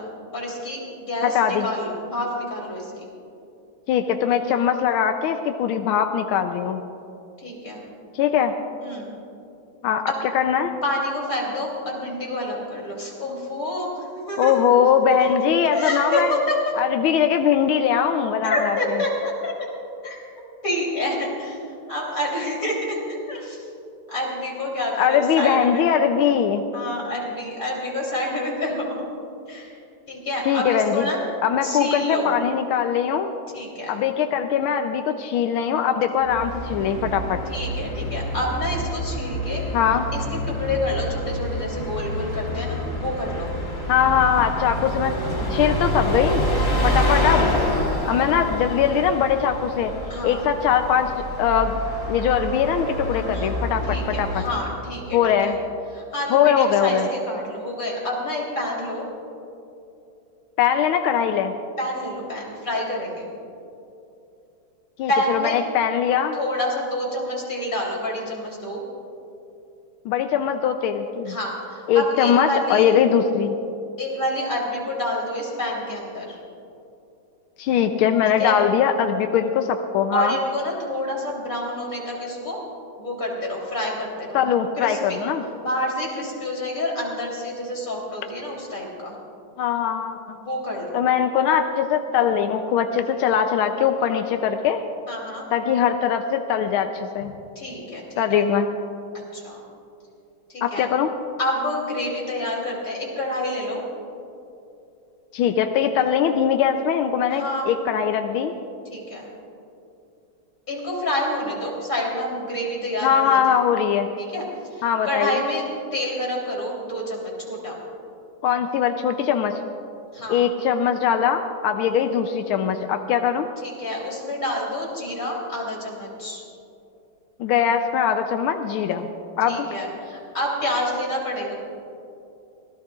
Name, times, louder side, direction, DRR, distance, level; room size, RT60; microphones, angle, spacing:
voice 1, 0.0-2.9 7.4-7.8 8.8-9.1 10.1-10.2 10.8-14.7 15.1-15.4 15.7-16.6 18.4-19.5 20.0-20.2 20.6-21.6 21.9-23.7 24.1-25.9 26.7-29.2 29.5-29.8 30.1-31.2 31.6-32.3 33.5-33.9 37.5-39.6 40.1-43.5 46.8-47.1 50.1-50.4 53.1-53.5 53.8-55.5 55.9-59.1 61.8-63.3 65.1-65.6 66.3-68.8 71.3-72.9 74.0-76.4 78.4-78.6 80.1-82.6 83.0-84.5 84.8-85.2 85.6-89.2 90.4-91.0 95.1-95.5 97.6-98.5 99.3-99.6 100.5-100.9 101.4-103.8 107.3-107.7 108.9-109.3 110.7-113.6 114.2-114.5 114.7-115.6 115.9-117.8 120.1-120.5 121.9-122.1 123.6-126.4 129.4-131.5, left 1 dB, 40° left, -3 dB, 3.9 m, -28 dB
voice 2, 1.2-1.7 3.9-6.8 8.1-8.5 9.8-10.7 14.4-16.3 16.8-18.8 25.0-26.6 30.4-31.1 31.4-33.3 33.9-37.4 39.7-40.1 43.9-45.2 45.5-46.4 46.8-47.5 48.1-49.9 50.2-51.8 52.1-54.4 55.1-55.6 56.3-57.1 60.6-61.6 65.0-66.4 70.0-71.4 71.9-73.6 77.6-80.3 84.3-85.4 89.6-90.4 90.9-94.8 95.5-97.3 98.2-98.7 100.6-101.1 105.3-108.5 113.0-114.1 114.8-115.4 118.4-119.6 120.3-123.5 127.4-129.1 129.4-129.7, left 8 dB, 90° left, 6 dB, 1.5 m, -21 dB
Bus, 36.2-54.8, equal, 65° left, 4.3 m, -27 dB
25.5 x 18.5 x 2.4 m, 2.7 s
omnidirectional pair, 2.2 m